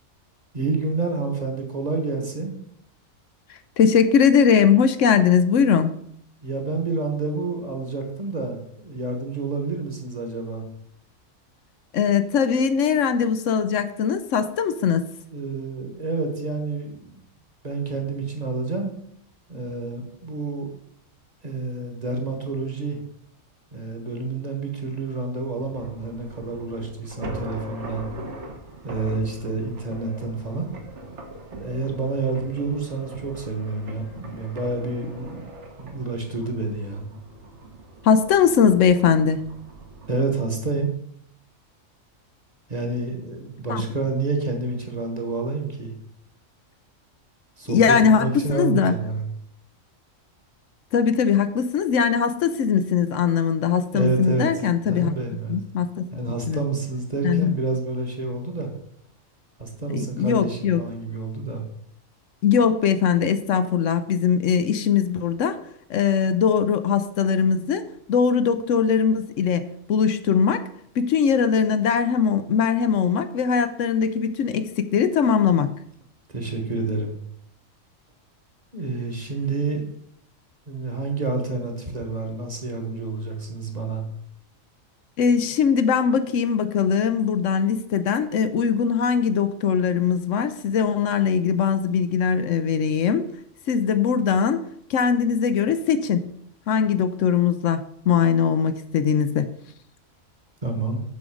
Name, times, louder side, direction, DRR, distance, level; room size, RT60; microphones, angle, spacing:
voice 1, 0.5-2.6 6.4-10.6 15.3-17.2 17.6-18.9 19.5-20.7 21.4-23.0 23.7-28.1 28.8-30.7 31.5-35.5 35.8-37.0 40.1-41.0 42.7-45.9 47.6-49.3 53.9-54.5 54.8-55.6 56.1-58.7 59.6-61.6 76.3-77.1 78.7-79.8 80.7-84.0 100.6-101.0, right 3 dB, 30° right, 3 dB, 1.4 m, -28 dB
voice 2, 3.5-5.9 11.9-15.0 38.0-39.4 43.7-43.8 47.7-48.9 50.9-55.1 55.5-56.1 56.5-56.6 57.2-57.5 59.9-60.8 62.4-65.6 65.9-67.8 68.1-70.6 71.0-75.8 85.2-93.2 93.7-94.6 94.9-96.2 96.7-99.5, left 7 dB, 70° left, 11 dB, 0.9 m, -21 dB
sound 1, 25.6-40.4, right 2 dB, 60° right, 1.6 m, -41 dB
7.0 x 6.4 x 4.9 m, 0.71 s
omnidirectional pair, 1.4 m